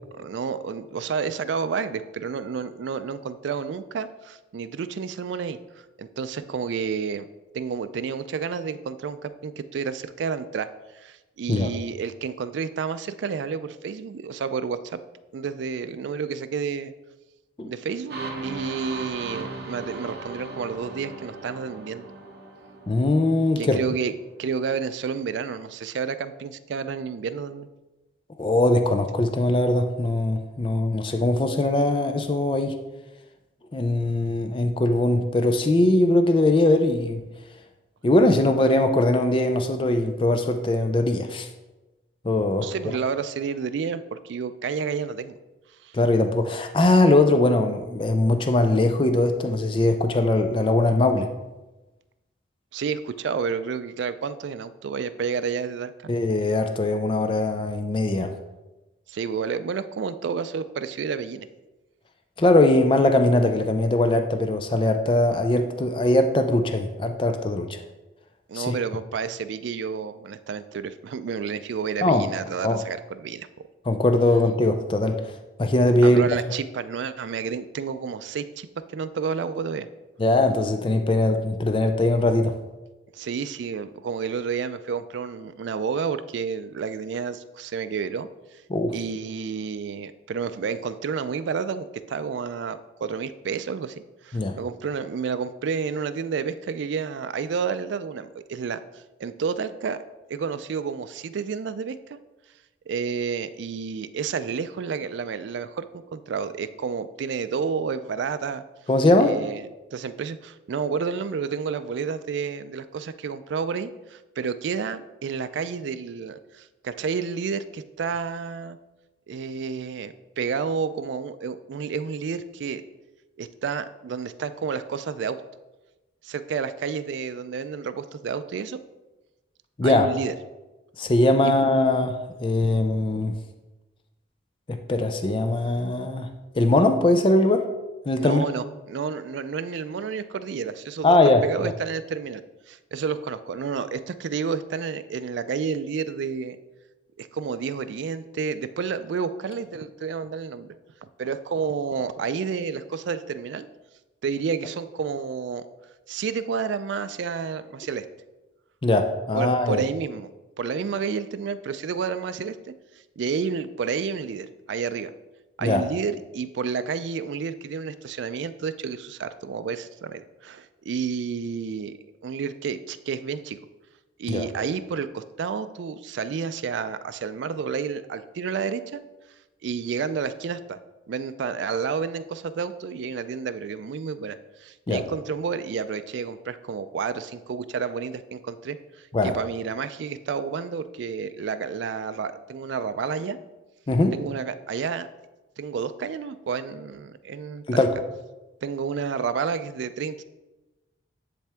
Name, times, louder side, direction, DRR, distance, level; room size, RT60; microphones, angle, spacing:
voice 1, 0.1-5.6 6.0-7.3 7.5-10.7 10.9-15.0 15.3-16.9 17.6-18.1 18.4-22.1 23.6-24.1 24.4-27.7 42.6-45.4 45.8-46.0 52.7-56.1 59.1-61.5 68.5-73.5 76.0-78.7 78.9-79.9 83.1-88.3 88.9-100.0 100.3-102.2 102.9-105.9 106.1-108.6 109.2-118.8 119.3-122.8 123.4-125.4 126.2-128.8 129.8-130.3 131.4-131.6 138.2-142.4 142.7-146.6 147.2-150.8 151.2-153.7 154.2-155.6 156.1-158.1 159.3-160.3 160.6-162.6 163.2-165.1 165.6-171.9 172.2-173.6 174.2-179.0 179.6-180.8 181.1-188.8 189.2-193.4 194.1-195.1 195.6-197.8 198.6-200.2, right 6 dB, 75° right, 13 dB, 0.3 m, -30 dB
sound 1, 18.1-23.8, right 3 dB, 55° right, 0.8 m, -37 dB
voice 2, 22.9-23.8 28.4-32.8 33.7-37.2 38.0-41.5 42.2-42.7 45.9-51.3 56.1-58.3 62.4-67.8 68.5-68.8 72.0-72.3 72.6-72.8 73.9-75.3 75.6-76.3 80.2-82.5 88.7-89.0 94.3-94.6 108.9-109.4 129.8-130.1 131.0-133.4 134.7-136.3 136.5-137.7 138.1-138.4 141.0-141.4 158.8-159.8 165.6-165.8 174.3-174.5 184.9-185.0 189.1-189.3 193.9-194.2 197.7-197.9, left 2 dB, 25° left, 6 dB, 0.4 m, -21 dB
10.0 x 3.4 x 3.4 m, 1.1 s
head